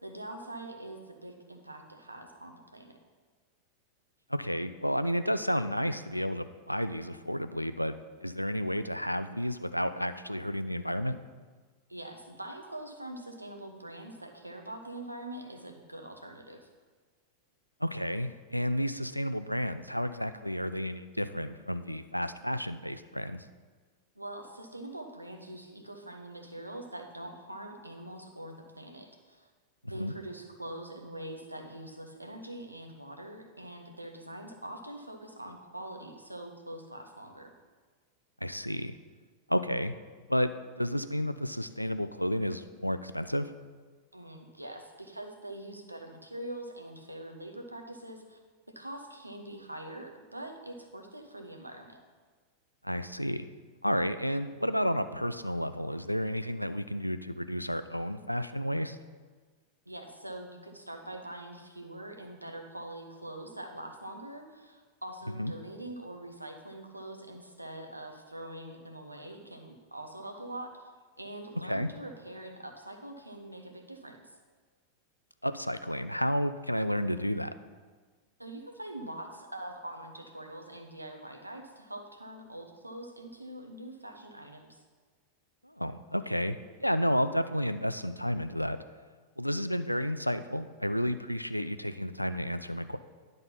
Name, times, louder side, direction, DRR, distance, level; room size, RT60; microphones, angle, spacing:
voice 1, 0.0-3.0 11.9-16.7 24.2-29.5 29.8-37.5 44.1-48.4 48.7-52.0 59.9-70.8 71.2-74.3 78.4-84.8, right 1 dB, 85° right, 3 dB, 0.9 m, -44 dB
voice 2, 4.3-7.9 8.2-11.2 17.8-23.5 29.9-30.1 38.4-39.0 39.5-39.9 40.3-40.5 40.8-43.5 52.8-53.5 53.8-59.0 65.4-65.5 71.6-71.9 75.4-77.5 85.6-88.8 89.4-93.0, equal, 90° left, 11 dB, 0.3 m, -31 dB
10.5 x 3.9 x 5.7 m, 1.5 s
figure-of-eight pair, 90°, 0 cm